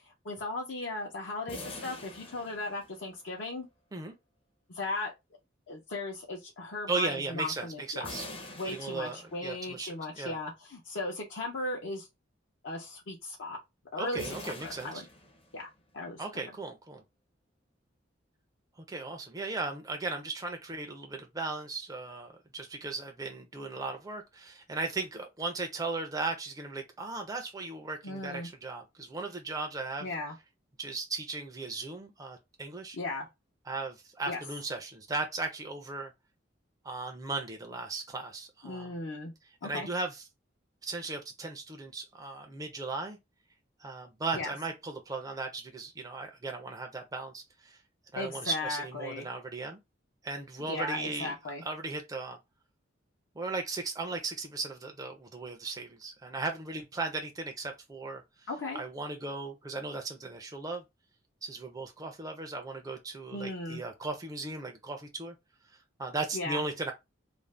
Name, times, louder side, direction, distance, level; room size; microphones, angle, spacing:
voice 1, 0.2-3.7 4.7-5.1 5.7-8.1 8.6-12.1 12.6-13.6 13.9-15.0 15.5-15.7 15.9-16.2 28.0-28.5 30.0-30.3 32.9-33.3 34.3-34.4 38.6-39.3 39.6-39.9 44.3-44.5 48.2-49.2 50.7-51.6 58.5-58.8 63.3-63.8 66.3-66.6, left 2 dB, 75° left, 0.7 m, -37 dB
Metal Splash Impact, 1.5-3.4 8.0-9.7 14.2-15.8, left 2 dB, 30° left, 0.6 m, -45 dB
voice 2, 6.9-8.3 8.7-10.4 14.0-15.0 16.2-17.0 18.9-30.1 30.8-33.0 33.7-36.1 36.8-39.0 39.6-40.2 40.8-43.2 43.8-47.8 48.1-49.8 50.2-51.3 51.6-52.4 53.4-58.2 58.7-60.8 61.4-65.3 66.0-66.9, right 3 dB, 20° right, 0.4 m, -37 dB
2.5 x 2.1 x 3.1 m
head